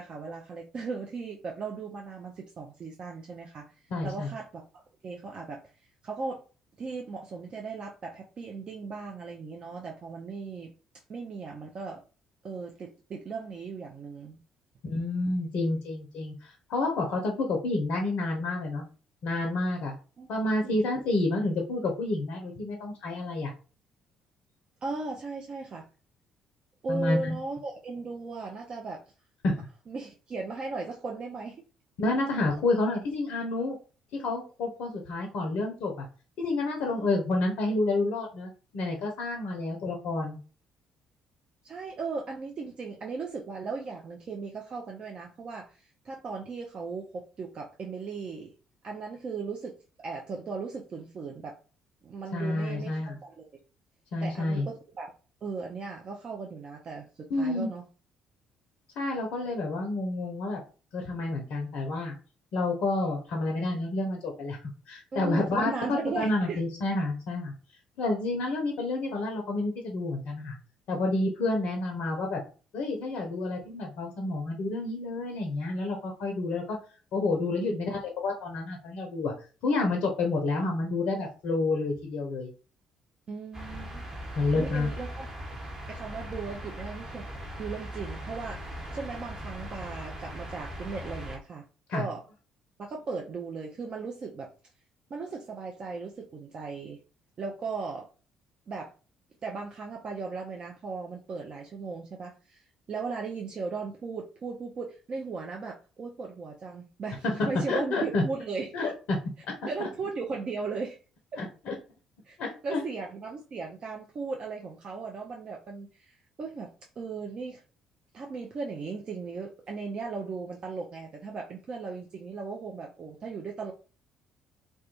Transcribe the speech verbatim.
ค่ะเวลาคาแรคเตอร์ที่แบบเราดูมานานมันสิบสองซีซันใช่ไหมคะใช่เราก็ใช่คาดหวังว่าโอเคเขาอาจแบบเขาก็ที่เหมาะสมที่จะได้รับแบบแฮปปี้เอนดิ้งบ้างอะไรอย่างนี้เนาะแต่พอมันไม่ไม่มีอ่ะมันก็เออติดติดเรื่องนี้อยู่อย่างหนึ่งอืมจริงจริงจริงเพราะว่ากว่าเขาจะพูดกับผู้หญิงได้นี่นานมากเลยเนาะนานมากอะประมาณซีซั่นสี่มันถึงจะพูดกับผู้หญิงได้โดยที่ไม่ต้องใช้อะไรอะเออใช่ใช่ค่ะเออประมาณนั้น เนาะแบบเอ็นดูอ่ะน่าจะแบบมีเขียนมาให้หน่อยสักคนได้ไหมแล้วน่าจะหาคู่ให้เขาหน่อยที่จริงอานุที่เขาคบคนสุดท้ายก่อนเรื่องจบอะที่จริงก็น่าจะลงเอยกับคนนั้นไปให้รู้แล้วรู้รอดเนอะไหนๆก็สร้างมาแล้วตัวละครใช่เอออันนี้จริงๆอันนี้รู้สึกว่าแล้วอย่างหนึ่งเคมีก็เข้ากันด้วยนะเพราะว่าถ้าตอนที่เขาคบอยู่กับเอมิลี่อันนั้นคือรู้สึกแอบส่วนตัวรู้สึกฝืนๆแบบมันใช่ดูไม่ไม่เข้าใช่ค่ะกันเลยใช่ใช่แต่อันนี้ก็คือแบบเอออันเนี้ยก็เข้ากันอยู่นะแต่สุดอืม ท้ายก็เนาะใช่เราก็เลยแบบว่างงๆว่าแบบเออทำไมเหมือนกันแต่ว่าเราก็ทำอะไรไม่ได้นะเรื่องมันจบไปแล้ว อื แต่มแบบว่ามันนานก็แล้วด้วยก็นานจริงใช่ค่ะใช่ค่ะแต่จริงๆนะเรื่องนี้เป็นเรื่องที่ตอนแรกเราก็ไม่ได้ที่จะดูเหมือนกันค่ะแต่พอดีเพื่อนแนะนำมาว่าแบบเอ้ยถ้าอยากดูอะไรที่แบบเบาสมองอะดูเรื่องนี้เลยอะไรอย่างเงี้ยแล้วเราก็ค่อยดูแล้วก็โอ้โหดูแล้วหยุดไม่ได้เลยเพราะว่าตอนนั้นอะตอนที่เราดูอะทุกอย่างมันจบไปหมดแล้วค่ะมันดูได้แบบโฟลว์เลยทีเดียวเลยอืมมันเลิอุ้ยอันศมากนี้เรื่องไอ้คำว่าดูแล้วหยุดไม่ได้นี่คือคือเรื่องจริงเพราะว่าใช่ไหมบางครั้งปากลับมาจากฟิตเนสอะไรอย่างเงี้ยค่ะก็ค่ะปาก็เปิดดูเลยคือมันรู้สึกแบบมันรู้สึกสบายใจรู้สึกอุ่นใจแล้วก็แบบแต่บางครั้งอะปายอมรับเลยนะพอมันเปิดหลายชั่วโมงใช่ปะแล้วเวลาได้ยินเชลดอนพูดพูดพูดพูดในหัวนะแบบโอ๊ยปวดหัวจังแบบทำไมเชลดอนไม่หยุดพูดเลยเชลดอนพูดอยู่คนเดียวเลย แล้วเสียงน้ำเสียงการพูดอะไรของเขาอะเนาะมันแบบมันเอ้ยแบบเออนี่ถ้ามีเพื่อนอย่างนี้จริงๆนี่อันในเนี้ยเราดูมันตลกไงแต่ถ้าแบบเป็นเพื่อนเราจริงๆนี่เราก็คงแบบโอ้ถ้าอยู่ด้วยตลก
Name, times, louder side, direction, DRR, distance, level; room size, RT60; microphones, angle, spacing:
voice 1, 0.0-3.7 4.0-4.6 5.0-5.6 6.0-6.4 6.8-10.7 11.1-12.0 12.4-14.4 20.2-20.3 20.6-20.8 24.8-25.9 26.8-29.0 29.9-31.6 36.8-37.1 41.6-48.5 48.8-51.6 52.0-53.5 54.2-55.1 55.4-57.8 65.1-66.6 77.6-77.8 83.3-84.0 84.5-85.3 85.9-87.3 87.5-91.7 91.9-92.2 92.8-94.5 95.1-97.0 97.4-98.1 98.7-98.9 99.4-102.6 102.9-108.7 109.7-111.0 111.3-111.4 112.3-112.4 112.6-117.6 118.1-123.7, right 4 dB, 45° right, 0 dB, 0.4 m, -37 dB
voice 2, 3.9-4.3 14.9-18.8 19.2-19.9 20.3-23.5 26.9-27.4 29.4-29.6 32.0-33.8 34.1-36.1 36.4-40.4 52.3-53.2 54.1-54.7 57.3-57.7 59.0-60.6 60.9-62.1 62.5-64.6 64.9-67.5 68.0-70.6 70.9-72.4 72.7-76.8 77.1-79.3 79.6-82.5 84.4-84.9 91.9-92.1 107.2-107.4 107.7-108.2 108.7-109.2 109.5-109.6 111.4-111.7 112.4-112.8, left 2 dB, 60° left, 2 dB, 0.5 m, -29 dB
sound 1, 83.5-91.4, equal, 20° right, 0.9 m, -39 dB
2.2 x 2.2 x 2.8 m, 0.36 s
figure-of-eight pair, 50°, 2 cm